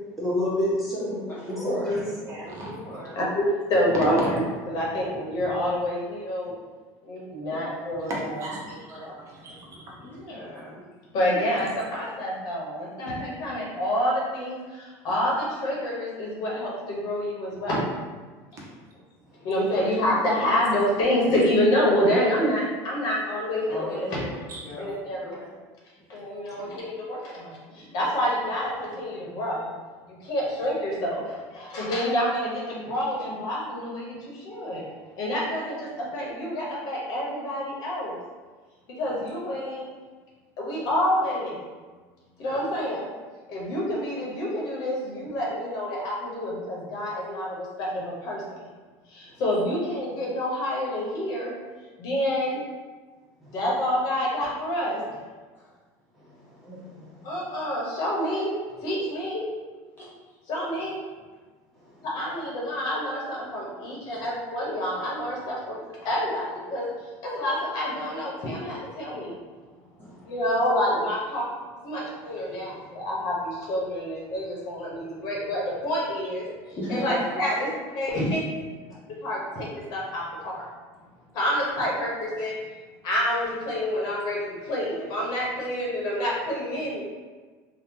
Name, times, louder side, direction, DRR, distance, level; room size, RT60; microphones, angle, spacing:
voice 1, 0.2-2.0 56.6-57.0, left 1 dB, ahead, -9 dB, 1.2 m, -28 dB
voice 2, 1.3-2.1 2.5-3.2 7.5-7.6 10.0-10.8 19.7-19.8 23.7-25.4 26.6-26.8 55.6-55.7 60.0-60.4 70.0-70.1 76.7-77.2, left 1 dB, 25° left, -7 dB, 0.6 m, -37 dB
voice 3, 2.2-2.8 4.0-4.1 8.1-10.2 24.5-24.6, right 1 dB, 40° right, -3 dB, 0.7 m, -37 dB
voice 4, 3.1-3.4 3.7-4.4 4.7-6.5 7.0-8.3 11.1-17.9 19.4-24.2 24.8-25.5 26.1-29.7 30.1-34.9 35.2-38.2 39.0-39.8 40.6-41.6 42.4-43.1 43.5-48.4 49.1-51.5 52.0-52.6 53.5-55.0 57.2-58.5 58.8-59.4 60.5-60.9 62.0-66.9 67.2-69.3 70.2-71.5 71.8-76.4 76.9-77.5 77.9-78.4 79.2-80.6 81.3-82.5 83.0-87.1, left 1 dB, 55° left, -4 dB, 1.0 m, -27 dB
2.8 x 2.2 x 3.6 m, 1.4 s
cardioid pair, 140°, 8 cm